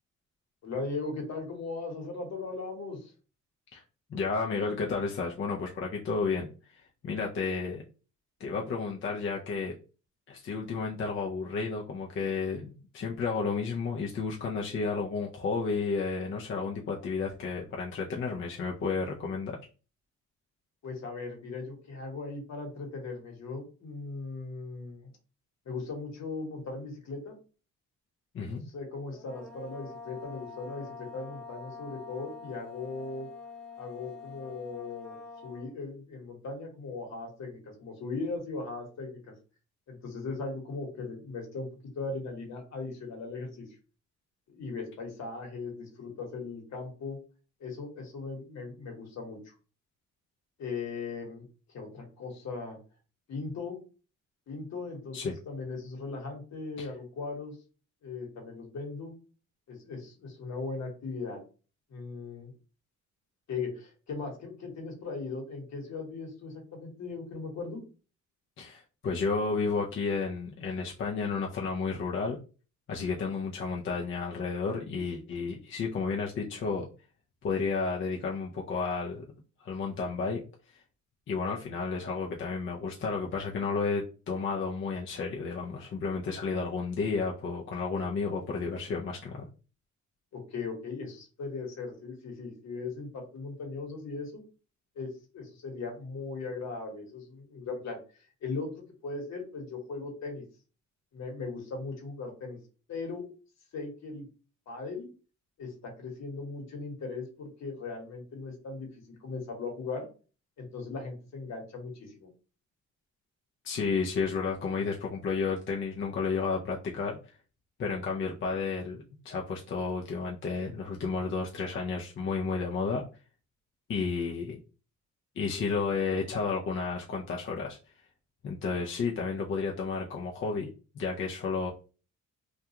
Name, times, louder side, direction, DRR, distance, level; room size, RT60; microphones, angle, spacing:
voice 1, 0.6-3.1 20.8-25.1 25.6-27.4 28.5-33.3 33.8-35.1 35.4-39.3 39.9-41.7 41.9-43.7 44.5-47.2 47.6-49.5 50.6-52.8 53.3-53.8 54.5-57.6 58.0-59.1 59.7-61.4 61.9-62.5 63.5-67.8 90.3-94.4 94.9-98.0 98.4-100.4 101.1-102.6 102.9-103.3 103.7-104.2 104.7-105.1 105.6-110.1 110.6-112.3, left 3 dB, 65° left, 1 dB, 1.2 m, -38 dB
voice 2, 4.1-6.5 7.0-7.8 8.4-9.7 10.3-19.6 28.3-28.7 55.1-55.3 56.8-56.9 68.6-72.4 72.9-76.9 77.4-79.2 79.6-80.4 81.3-89.5 113.6-117.2 117.8-123.0 123.9-124.6 125.4-127.8 128.4-130.7 131.0-131.7, left 4 dB, 40° left, -1 dB, 0.5 m, -32 dB
sound 1, 29.1-35.7, left 4 dB, ahead, 0.8 m, -46 dB
2.4 x 2.2 x 2.8 m, 0.35 s
cardioid pair, 90°, 30 cm